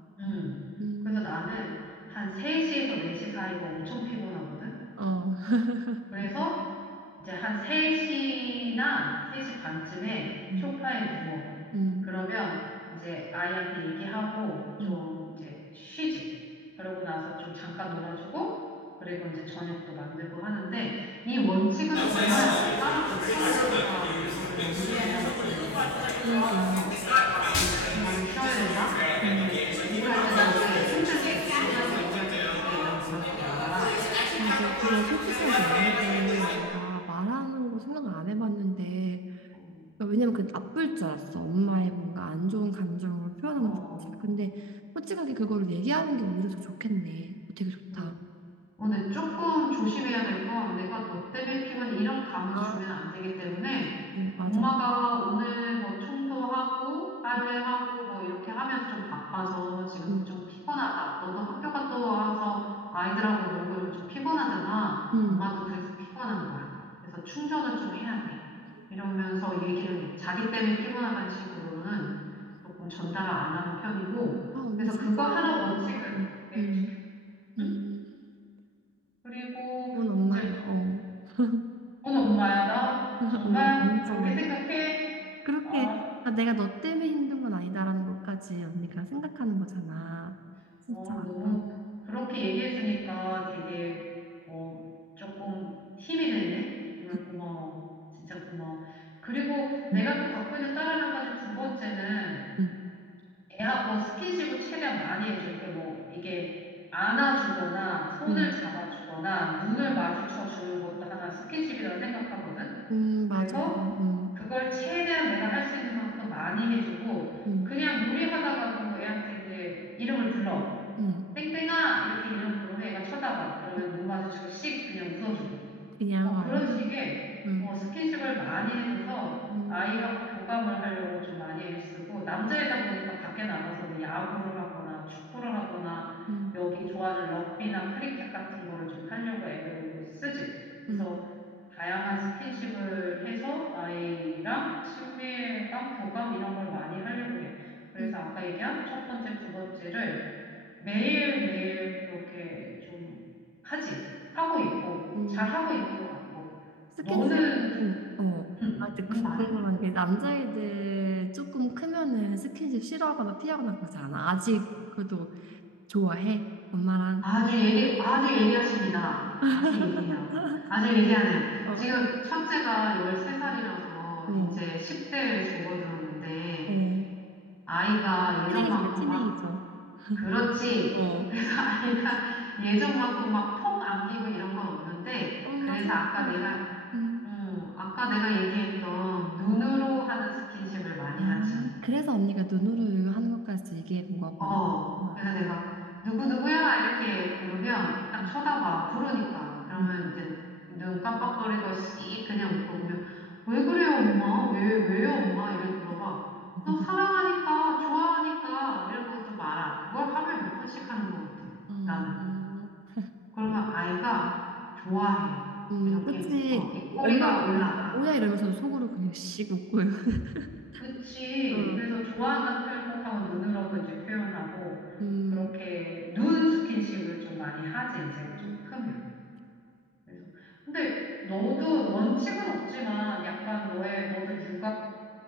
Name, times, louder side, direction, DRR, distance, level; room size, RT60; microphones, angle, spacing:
voice 1, 0.2-0.6 1.0-1.8 2.1-4.8 6.1-6.6 7.2-10.3 10.6-11.5 12.1-12.6 12.9-16.3 16.8-18.6 19.0-26.1 26.7-26.9 27.5-29.0 29.4-34.0 39.5-39.9 43.6-44.1 47.9-48.1 48.8-53.9 54.5-65.0 65.3-66.7 67.0-68.4 68.9-72.1 72.6-74.4 74.8-76.2 76.5-76.6 77.6-77.7 79.2-80.5 82.0-83.1 83.3-85.1 85.6-86.0 90.9-91.7 92.1-94.0 94.5-94.8 95.2-95.7 96.0-96.7 97.0-97.8 98.2-102.4 103.5-106.5 106.9-112.7 113.3-113.8 114.4-117.3 117.7-120.7 121.4-125.6 126.2-127.1 127.6-129.4 129.7-136.2 136.5-140.5 140.9-141.2 141.7-150.2 150.8-153.2 153.6-154.0 154.3-155.0 155.3-156.5 157.0-157.7 158.6-159.5 167.2-169.2 169.5-170.3 170.7-176.7 177.7-179.3 180.2-181.0 181.3-185.4 185.6-186.6 187.2-191.7 194.4-200.3 200.7-206.2 206.6-211.5 211.9-212.2 213.4-214.4 214.8-215.4 215.8-216.7 217.0-218.0 220.8-224.8 225.3-229.0 230.1-234.7, equal, 10° left, -3 dB, 5.7 m, -31 dB
voice 2, 0.8-1.2 5.0-6.1 10.5-10.8 11.7-12.1 14.8-15.0 26.2-26.9 27.9-28.2 29.2-29.5 34.4-39.2 40.0-43.8 44.2-48.1 52.5-52.8 54.2-54.7 60.1-60.2 65.1-65.4 68.8-68.9 74.5-75.6 76.1-76.3 76.5-77.0 77.6-78.2 79.9-81.0 81.3-81.7 83.2-84.4 85.4-86.0 86.2-90.4 90.9-91.6 99.9-100.0 102.6-102.7 108.3-108.5 112.9-114.3 117.5-117.7 121.0-121.3 126.0-127.0 127.4-127.7 129.5-129.9 136.3-136.6 140.9-141.2 148.0-148.1 155.1-155.5 157.0-158.5 158.8-164.7 165.0-165.6 165.9-167.3 169.4-170.7 171.7-171.9 174.3-174.6 176.7-177.1 178.5-179.6 180.0-180.3 180.9-181.3 185.4-186.6 186.9-187.3 188.1-188.2 189.4-189.6 191.2-194.6 195.0-195.2 198.2-198.3 199.8-199.9 206.7-206.9 211.7-212.7 213.0-213.1 215.7-216.7 217.0-217.6 217.9-220.8 221.5-221.9 225.0-225.5 228.3-228.7, right 2 dB, 80° right, 7 dB, 1.2 m, -30 dB
sound 1, 21.9-36.6, left 2 dB, 85° left, 4.1 m, -28 dB
28.5 x 15.0 x 9.8 m, 2.3 s
head